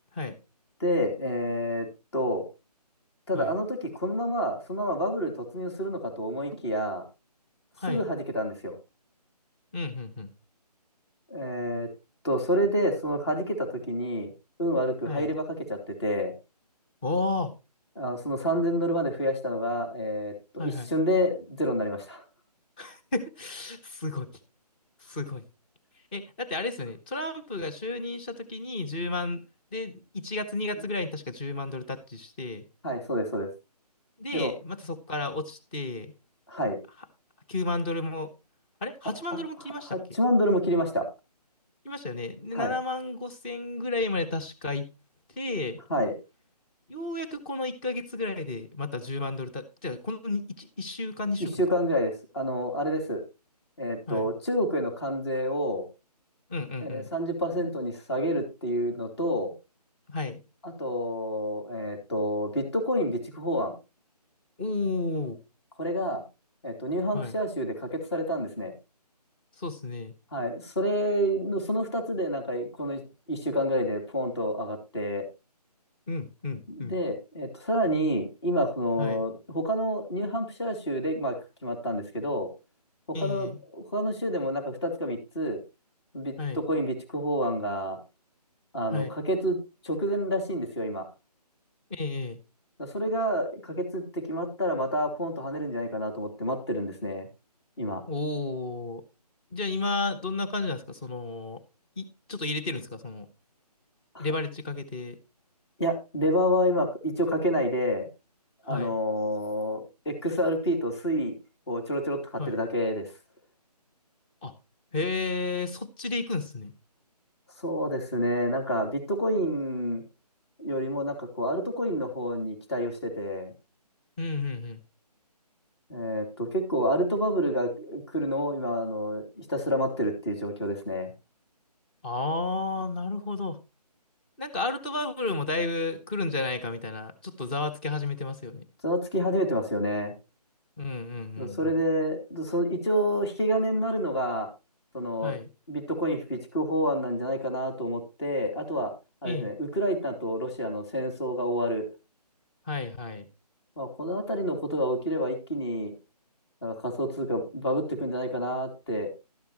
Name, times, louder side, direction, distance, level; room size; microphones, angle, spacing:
voice 1, 0.8-1.9 2.1-2.4 3.3-7.0 7.9-8.7 11.3-11.9 12.2-14.3 14.6-16.3 18.0-22.2 32.8-33.5 34.3-34.5 36.5-36.8 39.9-41.1 42.5-42.8 45.9-46.1 51.4-53.2 53.8-55.9 56.8-59.5 60.6-63.7 65.8-66.2 66.6-68.7 70.3-73.0 73.3-75.3 76.7-82.5 83.1-85.6 86.1-88.0 88.7-89.6 89.8-91.1 92.8-97.3 97.8-98.0 104.1-104.3 105.8-108.1 108.6-111.3 111.7-113.1 117.6-120.0 120.6-123.5 125.9-131.1 138.8-140.1 141.4-144.5 144.9-145.4 145.7-148.9 149.2-151.8 153.8-155.9 156.6-159.1, equal, 40° left, 3.1 m, -28 dB
voice 2, 9.7-10.3 15.1-15.3 17.0-17.5 20.6-20.9 22.8-24.3 25.0-25.4 26.1-29.4 29.7-32.6 34.2-36.1 37.5-38.3 38.8-40.0 41.8-44.9 45.4-45.8 46.9-51.5 54.1-54.3 56.5-57.1 60.1-60.4 64.6-65.4 67.1-67.4 69.6-70.1 76.1-77.0 79.0-79.2 83.1-83.6 86.4-86.6 88.9-89.1 91.9-92.4 98.1-99.0 99.5-101.6 102.0-103.3 104.2-105.2 108.7-109.0 112.4-112.6 114.4-114.5 114.9-116.7 124.2-124.8 132.0-133.6 134.4-138.6 140.8-141.7 145.2-145.5 149.2-149.5 152.7-153.3, left 3 dB, 15° left, 0.8 m, -32 dB
12.5 x 10.5 x 3.0 m
figure-of-eight pair, 150°, 21 cm